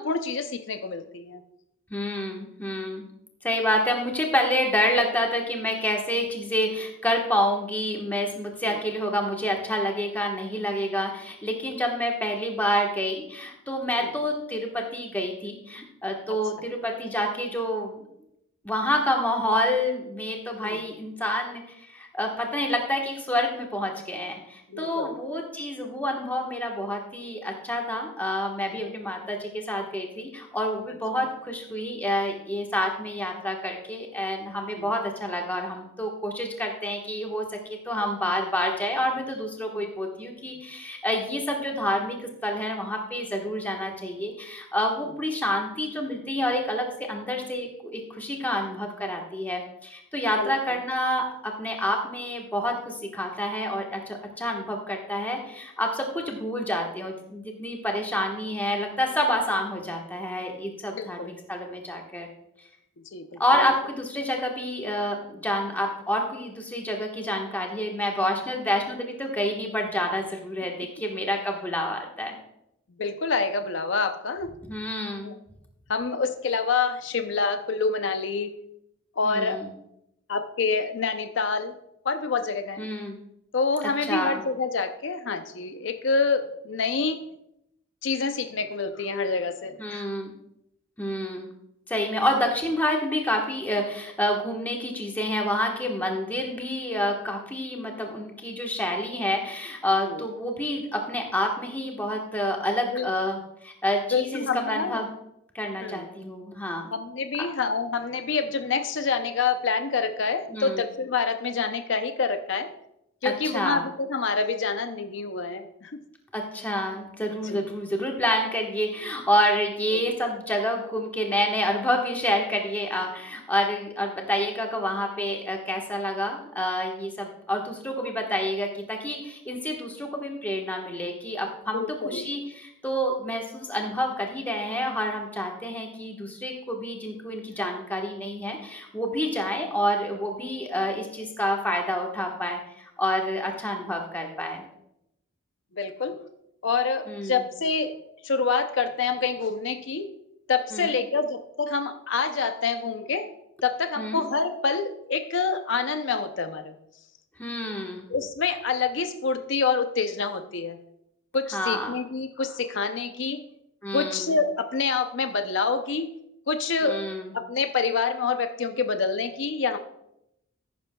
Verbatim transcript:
पूर्ण चीज़ें सीखने को मिलती हैं। हुँ, हुँ। सही बात है। मुझे पहले डर लगता था कि मैं कैसे चीज़ें कर पाऊँगी, मैं स मुझसे अकेले होगा, मुझे अच्छा लगेगा, नहीं लगेगा। लेकिन जब मैं पहली बार गई, तो मैं हुँ, तो तिरुपति गई थी। अ, तो अच्छा। तिरुपति जाके जो वहाँ का माहौल में तो भाई हुँ, इंसान अ, पता नहीं लगता है कि एक स्वर्ग में पहुँच गए हैं। तो बिल्कुल। वो चीज़ वो अनुभव मेरा बहुत ही अच्छा था। अ, मैं भी अपनी माताजी के साथ गई थी और वो भी अच्छा। बहुत खुश हुई अ, ये साथ में यात्रा करके एंड हमें हुँ, बहुत अच्छा लगा और हम तो कोशिश करते हैं कि हो सके तो हम बार-बार जाएँ और मैं तो दूसरों को भी बोलती हूँ कि अ, ये सब जो धार्मिक स्थल है वहाँ पे ज़रूर जाना चाहिए। अ, वो हुँ, पूरी शांति जो मिलती है और एक अलग से अंदर से एक एक खुशी का अनुभव कराती है। तो यात्रा बिल्कुल। करना अपने आप में बहुत कुछ सिखाता है और अच्छा अच्छा अनुभव करता है। आप सब कुछ भूल जाते हो, जित जितनी परेशानी है, लगता है सब आसान हो जाता है इन सब बिल्कुल। धार्मिक स्थलों में जाकर। जी, और बिल्कुल, आप बिल्कुल। कोई दूसरी जगह भी अ, जान आप और कोई दूसरी जगह की जानकारी है? मैं वॉष्णो वैष्णो देवी तो गई नहीं बट जाना ज़रूर है, देखिए मेरा कब बुलावा आता है। बिल्कुल आएगा बुलावा आपका। हुँ, हम उसके अलावा शिमला, कुल्लू मनाली और हुँ, आपके नैनीताल और भी बहुत जगह गए हैं। हुँ। तो हमें भी अच्छा। हर जगह जाके हाँ जी, एक नई चीज़ें सीखने को मिलती हैं हर जगह से। हुँ। हुँ, सही में और दक्षिण भारत में भी काफ़ी अ अ, घूमने की चीज़ें हैं, वहाँ के मंदिर भी अ, काफ़ी मतलब उनकी जो शैली है अ, जी, तो वो भी अपने आप में ही बहुत अ, अलग बिल्कुल, अ अ, चीज़ है बिल्कुल जिसका हम मैं ना अनुभव करना हुँ, चाहती हूँ। हाँ। हमने भी अ, हाँ, हमने भी अब जब नेक्स्ट जाने का प्लान कर रखा है, तो हुँ, दक्षिण भारत में जाने का ही कर रखा है, क्योंकि अच्छा। वहाँ अभी तक हमारा भी जाना नहीं हुआ है। अच्छा, ज़रूर, जी, ज़रूर, ज़रूर प्लान करिए और जी, ये सब जगह घूम के नए-नए अनुभव भी शेयर करिए अ, और और बताइएगा कि वहाँ पे अ, कैसा लगा अ, ये सब और दूसरों को भी बताइएगा कि ताकि इनसे दूसरों को भी प्रेरणा मिले कि अब हम तो बिल्कुल, खुशी तो महसूस अनुभव कर ही रहे हैं और हम चाहते हैं कि दूसरे को भी जिनको इनकी जानकारी नहीं है, वो भी जाएँ और वो भी अ, इस चीज़ का फ़ायदा उठा पाएँ और अच्छा अनुभव कर पाएँ। बिल्कुल और जब हुँ, से शुरुआत करते हैं हम कहीं घूमने की, तब से हुँ। लेकर जब तक हम आ जाते हैं घूम के, तब तक हमको हुँ, हर पल एक आनंद में होता है हमारा। हुँ। उसमें अलग ही स्फूर्ति और उत्तेजना होती है। कुछ हाँ। सीखने की, कुछ सिखाने की, कुछ हुँ, अपने आप में बदलाव की, कुछ हुँ, अपने परिवार में और व्यक्तियों के बदलने की या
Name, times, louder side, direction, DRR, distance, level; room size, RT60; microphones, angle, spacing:
voice 1, 0.0-1.4 8.7-8.8 14.0-14.1 20.6-20.8 24.7-25.1 34.6-34.9 39.8-39.9 50.4-50.5 60.9-61.3 63.1-63.4 73.0-74.5 75.2-75.3 75.9-78.5 79.2-79.6 80.3-81.7 82.0-82.9 83.5-87.3 88.0-90.1 100.0-100.2 102.9-103.1 104.1-105.0 105.8-106.1 106.9-112.7 113.2-116.0 117.4-117.6 119.9-120.0 131.7-132.3 137.5-137.7 143.7-143.8 145.7-146.2 146.6-147.9 148.2-150.1 150.5-153.3 153.6-156.7 158.1-160.8 161.3-163.4 163.9-166.1 166.5-167.0 167.3-169.8, left 4 dB, 65° left, 8 dB, 0.6 m, -27 dB
voice 2, 1.9-3.0 3.4-17.9 18.6-37.5 37.9-42.2 42.4-62.3 63.4-72.3 74.7-75.3 79.2-79.7 82.8-83.2 84.1-84.4 89.8-90.3 91.0-91.5 91.9-105.1 105.5-106.9 107.4-107.5 110.5-110.8 113.2-113.9 116.3-144.6 147.1-147.4 150.7-151.0 154.0-154.2 157.4-158.1 161.5-161.9 163.8-164.3 166.8-167.3, equal, 10° left, 0 dB, 1.3 m, -28 dB
14.5 x 11.0 x 2.3 m, 0.80 s
head